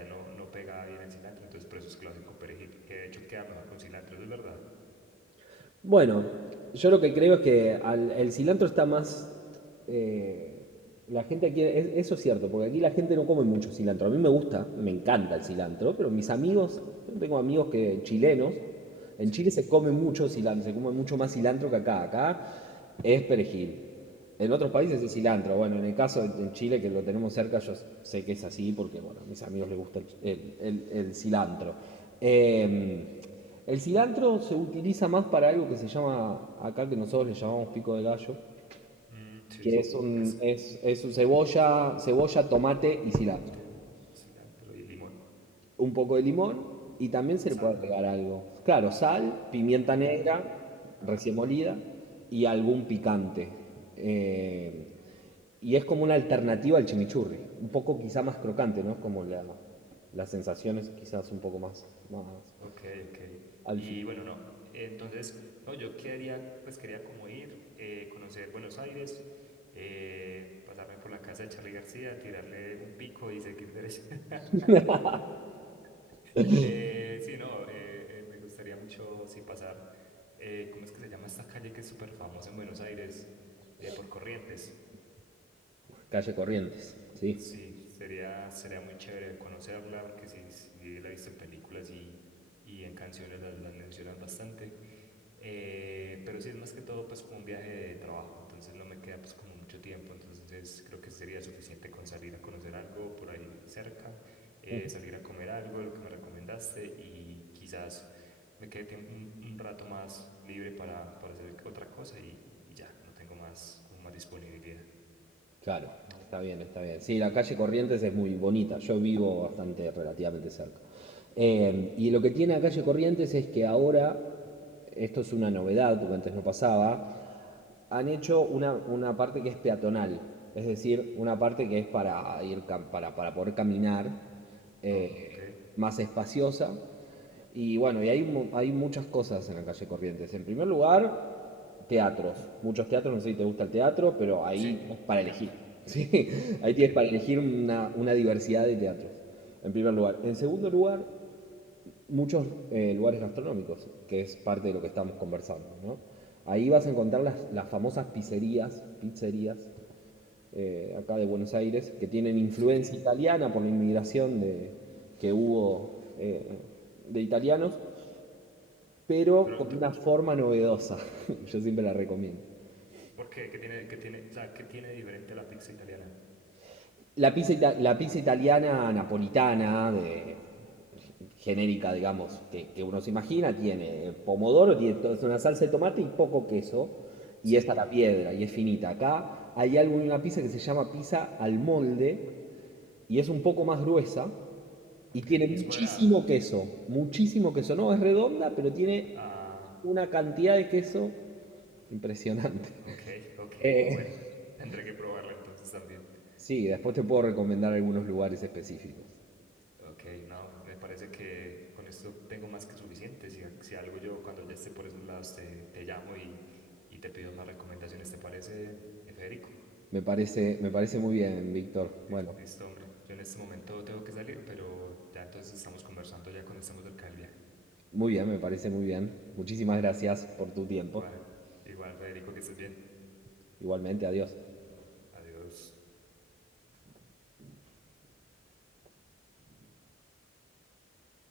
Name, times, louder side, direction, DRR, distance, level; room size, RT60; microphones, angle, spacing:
voice 1, 0.0-4.6 19.3-19.5 24.8-24.9 39.1-39.8 40.2-40.3 43.2-43.7 44.1-45.2 47.6-47.8 49.9-50.2 51.0-51.2 62.6-63.4 63.7-64.4 64.6-66.4 66.6-74.7 76.2-76.3 76.6-80.1 80.4-83.2 83.8-84.7 87.4-92.2 92.6-95.1 95.4-112.4 112.7-114.8 134.9-135.1 135.3-135.5 144.6-144.8 145.1-145.4 146.9-147.0 162.6-162.9 169.5-169.7 173.2-176.1 187.4-187.7 195.2-196.1 199.1-199.7 202.8-204.1 204.6-206.0 209.8-216.6 216.9-218.8 219.1-219.4 222.1-227.4 230.8-231.2 231.6-232.7 235.1-235.7, right 1 dB, 50° right, 3 dB, 2.2 m, -44 dB
voice 2, 5.4-6.3 6.7-9.2 9.9-10.6 11.1-18.6 19.2-23.8 24.4-33.1 33.7-38.4 38.7-38.8 39.6-43.4 45.8-46.7 47.0-50.4 51.0-51.8 52.3-53.5 54.0-54.9 55.6-59.5 60.1-61.8 62.1-62.4 63.7-63.8 74.5-75.2 76.4-76.7 83.8-84.0 86.1-86.9 87.2-87.4 104.7-104.8 115.6-124.2 125.0-127.2 127.9-130.2 130.5-134.1 134.8-135.3 135.8-136.8 137.5-141.2 141.9-144.8 145.1-145.5 145.9-149.1 149.6-151.1 152.1-156.0 156.5-159.6 160.5-164.7 165.2-165.9 166.2-166.6 167.0-167.8 169.1-172.4 172.9-173.1 176.6-176.9 177.2-180.4 180.9-181.1 181.4-192.2 193.1-194.4 195.1-199.1 199.8-201.1 201.9-203.0 203.6-204.1 206.4-208.9 219.9-222.3 227.9-231.0 233.6-234.3, right 3 dB, 35° right, 6 dB, 0.5 m, -28 dB
29.5 x 18.0 x 8.9 m, 2.8 s
head